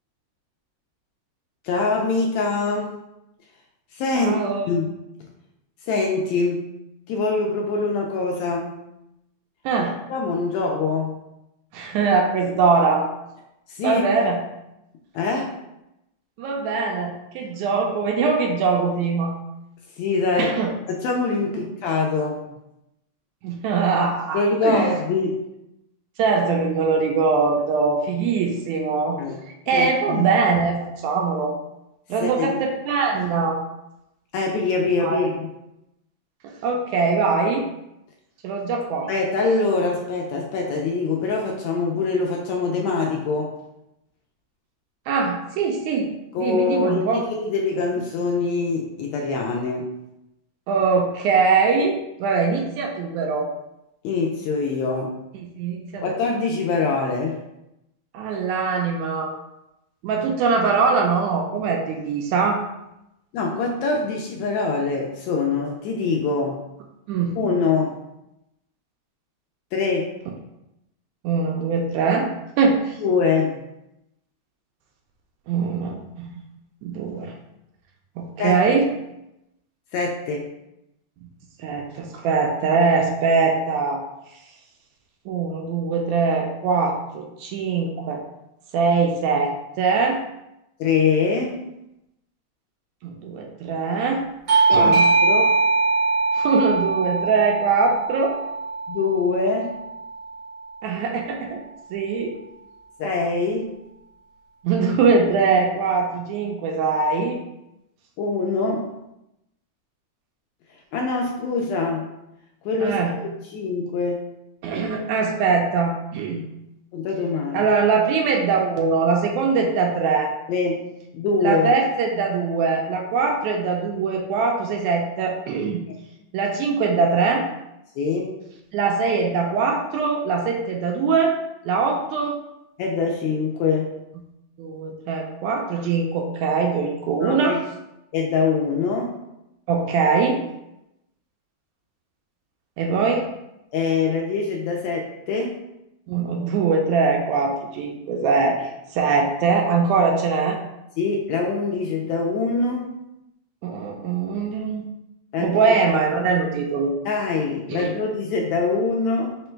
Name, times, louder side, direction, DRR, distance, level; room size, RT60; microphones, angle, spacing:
voice 1, 1.6-3.0 3.9-4.4 4.6-4.9 5.9-6.7 7.1-8.8 10.1-11.2 13.7-14.0 15.1-15.5 20.0-20.5 20.9-22.5 24.3-25.4 29.2-29.4 29.7-30.2 32.2-32.6 34.3-35.5 39.1-43.6 46.3-49.9 54.0-55.2 56.0-57.4 63.3-66.6 67.4-67.9 69.7-70.1 73.0-73.6 78.4-78.6 79.9-80.5 90.8-91.6 94.7-95.5 98.9-99.8 103.0-103.7 108.2-108.9 110.9-112.1 112.6-113.0 113.5-114.2 116.9-117.7 120.5-120.8 121.1-121.7 125.9-126.0 128.0-128.3 132.8-133.9 137.2-137.6 138.1-139.2 143.7-145.6 151.0-152.9 155.3-155.7 157.0-159.4, left 4 dB, 80° left, 0 dB, 1.7 m, -24 dB
voice 2, 4.1-4.7 9.7-9.9 11.7-13.1 13.8-14.4 16.4-19.3 20.4-20.7 21.5-21.7 23.4-24.9 26.2-29.2 29.7-31.6 32.1-33.6 35.0-35.2 36.4-37.6 38.4-39.1 45.1-46.1 46.4-47.2 50.7-53.5 55.3-56.2 58.1-59.3 60.0-62.6 67.1-67.4 71.2-72.3 72.6-72.9 75.5-76.3 76.8-77.3 78.2-78.9 81.2-81.3 81.6-84.0 85.3-88.2 88.7-90.2 93.0-94.2 94.7-95.1 96.3-98.4 100.8-101.6 101.9-102.4 104.6-107.4 112.8-113.1 114.6-116.4 117.5-120.3 121.4-125.8 126.3-127.5 128.7-131.4 131.7-132.4 134.6-137.6 139.7-140.4 142.8-143.2 146.1-150.6 153.6-154.8 155.4-156.9 157.7-157.9, right 4 dB, 80° right, 1 dB, 1.8 m, -22 dB
Bell / Doorbell, 94.5-99.7, right 3 dB, 65° right, 1.1 m, -21 dB
5.0 x 2.2 x 4.3 m, 0.88 s
omnidirectional pair, 3.5 m